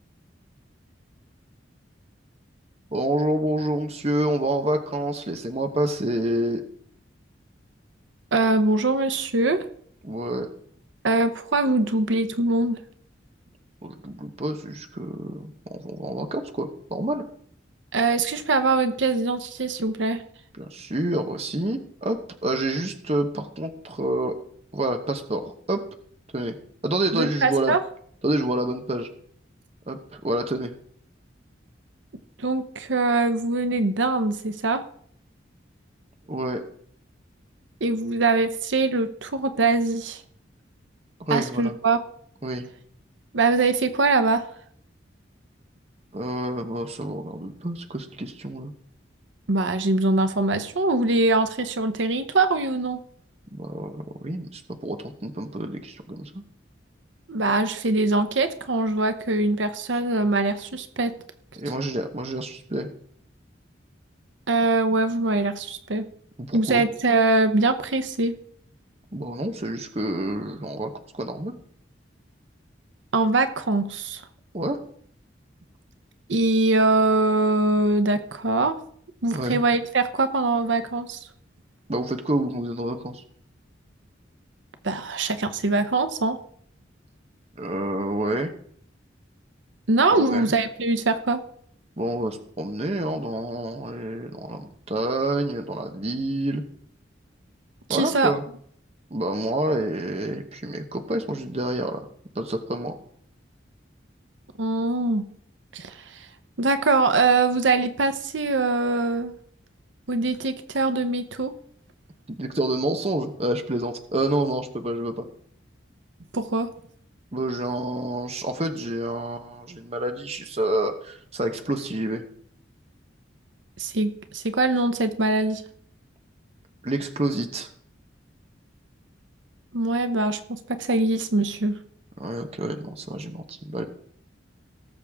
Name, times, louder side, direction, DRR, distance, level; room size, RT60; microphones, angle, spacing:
voice 1, 2.9-6.6 10.0-10.5 13.8-17.2 20.6-24.4 24.7-25.8 26.3-26.6 26.8-27.8 28.2-29.1 29.9-30.7 36.3-36.6 41.2-41.8 42.4-42.7 46.1-48.7 53.5-56.4 61.5-62.9 66.4-66.8 69.1-71.5 74.5-74.8 79.3-79.6 81.9-83.2 87.6-88.5 90.1-90.5 92.0-96.6 97.9-98.4 99.1-102.1 102.3-102.9 112.3-115.2 117.3-122.2 126.8-127.7 132.2-133.9, right 1 dB, 35° right, 7 dB, 1.0 m, -28 dB
voice 2, 8.3-9.6 11.0-12.8 17.9-20.2 27.1-27.8 32.4-34.8 37.8-40.2 41.3-42.0 43.3-44.5 49.5-53.0 57.3-61.1 64.5-66.1 66.5-68.4 73.1-74.2 76.3-78.8 79.2-81.2 84.8-86.4 89.9-91.4 97.9-98.4 104.6-105.2 105.7-106.0 106.6-109.3 110.1-111.5 116.3-116.7 123.8-125.6 129.7-131.8, right 3 dB, 85° right, 10 dB, 0.9 m, -23 dB
18.5 x 7.0 x 3.6 m, 0.62 s
head